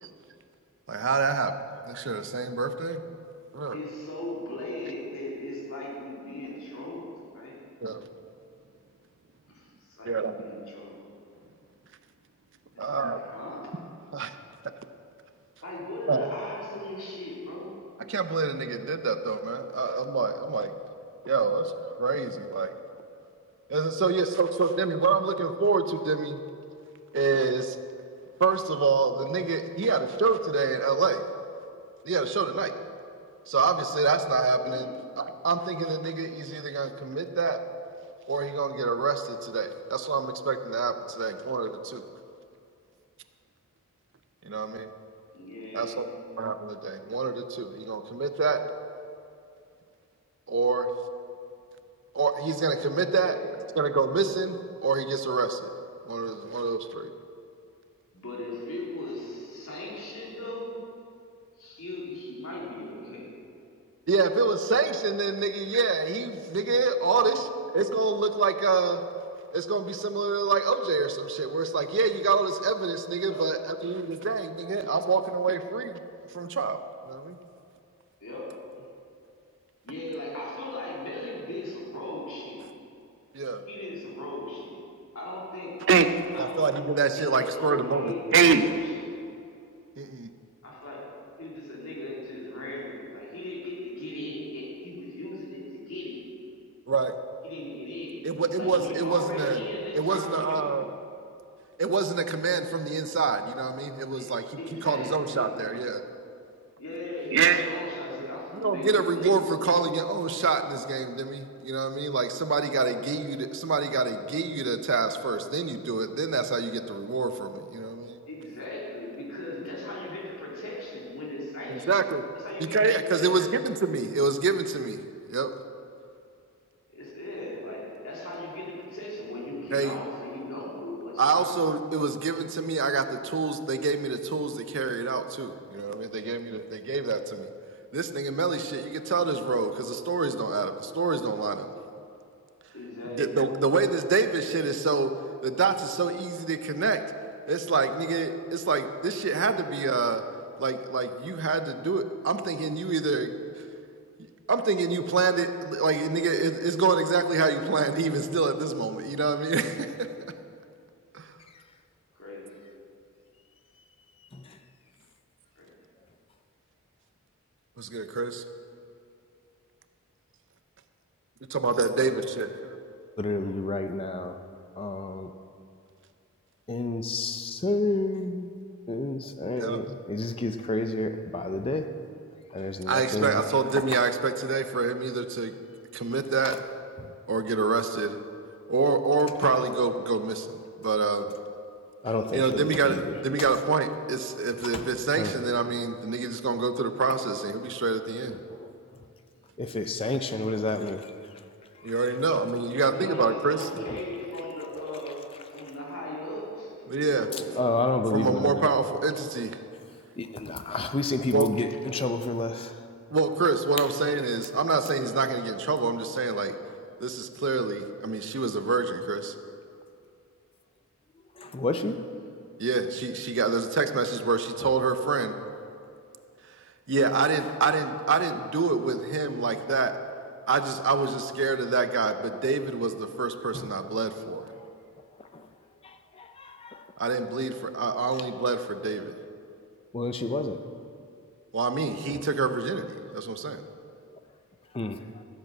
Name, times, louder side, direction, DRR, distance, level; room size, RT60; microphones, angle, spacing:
voice 1, 0.9-1.5 1.9-3.0 3.5-3.8 7.8-8.0 10.0-10.3 12.8-13.2 14.1-14.3 16.1-16.3 18.1-20.7 21.2-21.7 22.0-22.7 23.7-26.4 27.1-27.8 28.4-31.2 32.0-32.7 33.5-34.9 35.2-37.6 38.3-42.0 44.4-44.9 45.7-46.1 46.4-48.6 50.5-50.9 52.1-53.4 53.8-55.7 56.0-57.1 64.1-69.0 69.5-76.0 76.3-77.4 83.3-83.6 85.8-86.1 86.4-88.6 90.0-90.3 96.9-97.1 98.2-99.6 99.9-100.9 101.8-104.4 104.8-106.0 107.3-107.7 108.2-108.3 108.5-118.2 121.7-122.2 122.6-125.0 125.3-125.5 129.7-130.0 131.2-137.5 137.9-141.7 143.2-145.1 145.4-147.0 147.5-150.2 150.6-153.3 154.5-159.9 161.1-161.3 167.8-168.4 171.5-172.5 179.6-179.8 182.9-185.5 185.9-186.6 187.3-188.2 188.7-191.3 192.3-198.3 201.8-203.6 206.9-207.3 208.1-209.6 211.3-211.5 213.1-216.5 217.0-219.3 222.6-225.3 226.9-229.9 230.5-234.5 237.0-239.1 241.5-243.6, right 4 dB, 55° right, 10 dB, 0.6 m, -26 dB
voice 2, 3.7-7.1 7.3-7.6 9.5-11.0 12.7-13.7 15.6-17.8 34.6-34.9 45.3-46.0 53.1-53.4 58.1-60.7 61.6-63.3 67.2-67.4 73.2-73.5 78.2-78.6 79.8-82.6 83.7-84.8 85.1-85.7 86.3-88.9 90.6-91.0 91.4-96.2 97.4-98.2 98.6-100.7 104.2-105.5 106.8-109.4 118.3-122.0 122.4-122.8 123.1-123.6 126.9-131.6 142.7-143.4 162.1-162.5 165.6-165.7 183.0-183.5 199.3-199.4 199.7-199.8 202.8-205.2 205.5-206.7 207.0-207.7 222.1-222.3, left 1 dB, 70° left, -3 dB, 3.0 m, -38 dB
voice 3, 173.2-174.3 174.8-175.3 176.7-178.5 178.9-181.9 182.5-183.4 192.0-192.6 192.9-193.0 194.7-194.9 195.2-195.3 199.6-201.0 207.6-208.7 210.2-212.7 221.4-222.0 233.5-233.6 236.4-236.8 239.9-240.6 244.7-245.0, left 2 dB, 25° left, 9 dB, 0.5 m, -29 dB
15.0 x 8.0 x 6.1 m, 2.5 s
head